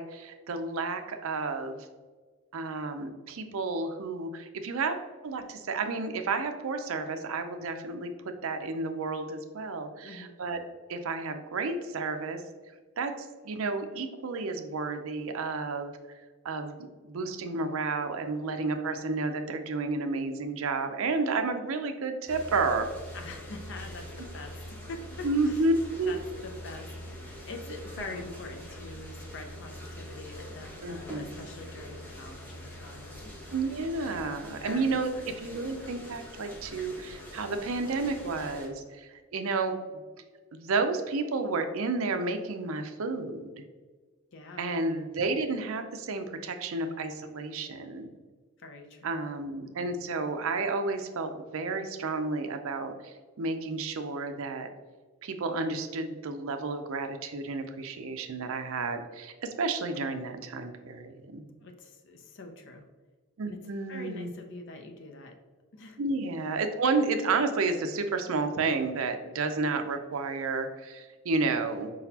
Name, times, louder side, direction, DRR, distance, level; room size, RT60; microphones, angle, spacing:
voice 1, 0.0-1.9 2.5-5.0 5.2-8.1 8.4-10.6 10.9-12.4 13.0-13.1 13.4-15.9 16.4-16.8 17.0-22.9 25.2-26.2 28.0-28.2 30.8-31.4 33.5-35.1 35.4-40.0 40.5-43.6 44.6-48.1 49.0-54.7 55.2-61.4 63.4-64.3 66.0-71.9, right 3 dB, 65° right, 6 dB, 0.5 m, -31 dB
voice 2, 10.0-10.3 23.1-25.6 26.1-33.2 34.4-35.4 44.3-44.7 48.6-49.2 61.6-62.8 63.4-63.6 63.9-65.4 65.7-66.0, left 2 dB, 55° left, 5 dB, 0.5 m, -44 dB
sound 1, 22.3-38.7, equal, 10° left, 0.8 m, -44 dB
4.7 x 3.9 x 2.8 m, 1.4 s
head